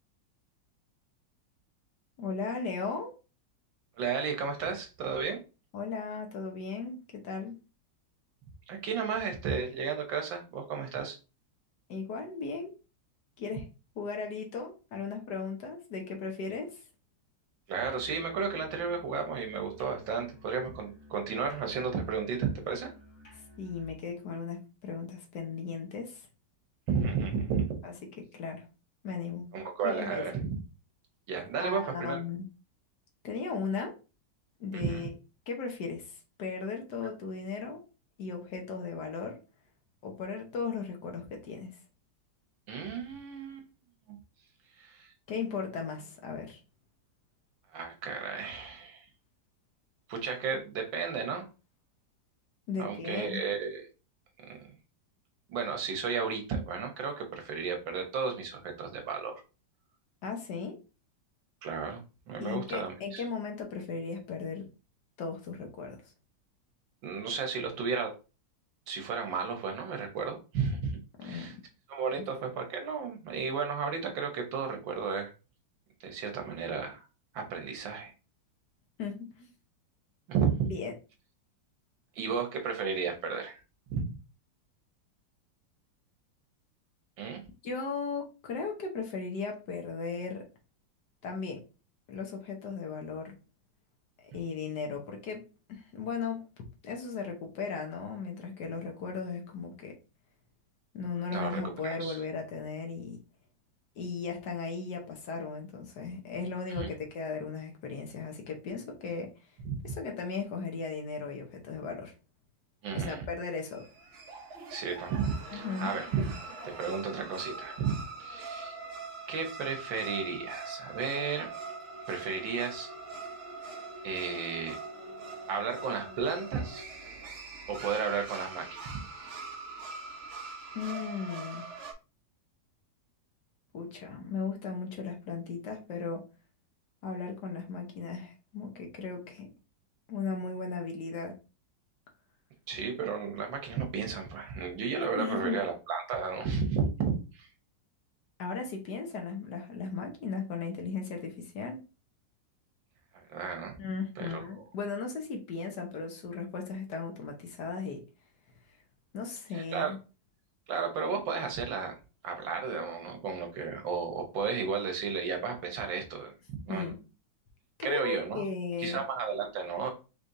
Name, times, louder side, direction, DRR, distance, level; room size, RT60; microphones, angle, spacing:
voice 1, 2.2-3.1 5.7-7.6 11.9-12.7 13.4-13.6 14.0-16.8 23.6-26.2 27.8-27.9 28.3-28.7 29.0-29.5 29.8-30.2 31.6-32.5 33.2-33.9 34.6-35.1 35.5-36.1 36.4-37.8 38.2-39.4 40.0-41.7 45.3-46.6 52.7-53.4 60.2-60.8 62.4-64.7 65.2-66.1 71.2-71.5 79.0-79.5 80.6-80.9 87.6-90.4 91.2-91.6 92.1-93.3 94.3-95.4 95.7-96.4 96.8-100.0 100.9-103.2 104.0-109.3 109.8-112.1 112.9-113.9 115.5-115.9 130.7-131.7 133.7-136.2 137.0-139.5 140.1-141.4 145.2-145.6 148.4-151.8 153.8-158.0 159.1-160.0 166.7-167.0 167.8-169.0, left 5 dB, 65° left, 2 dB, 1.6 m, -36 dB
voice 2, 4.0-5.4 8.7-11.2 17.7-22.9 26.9-27.8 29.5-30.3 31.3-32.2 34.7-35.1 42.7-43.7 44.1-44.2 44.8-45.1 47.7-49.1 50.1-51.5 52.8-53.8 54.4-54.7 55.5-59.4 61.6-62.0 62.3-63.2 67.0-68.1 68.9-71.5 71.9-75.3 76.0-77.1 77.3-78.1 80.3-80.7 82.2-83.6 83.9-84.0 87.2-87.4 101.3-102.2 106.8-106.9 109.6-109.9 112.8-113.3 114.7-115.2 115.5-116.3 116.6-118.8 119.3-121.5 122.1-122.9 124.0-124.8 125.5-126.8 127.7-129.0 142.7-147.5 153.1-153.8 154.2-154.6 159.5-159.9 160.7-162.0 162.2-166.3 166.7-166.9 167.8-168.4 168.8-169.9, right 5 dB, 85° right, 4 dB, 1.8 m, -33 dB
Musical instrument, 17.7-24.0, left 1 dB, 45° left, 2.3 m, -54 dB
sound 1, 113.7-131.9, right 3 dB, 55° right, 0.7 m, -43 dB
5.2 x 3.3 x 2.7 m, 0.31 s
omnidirectional pair, 2.0 m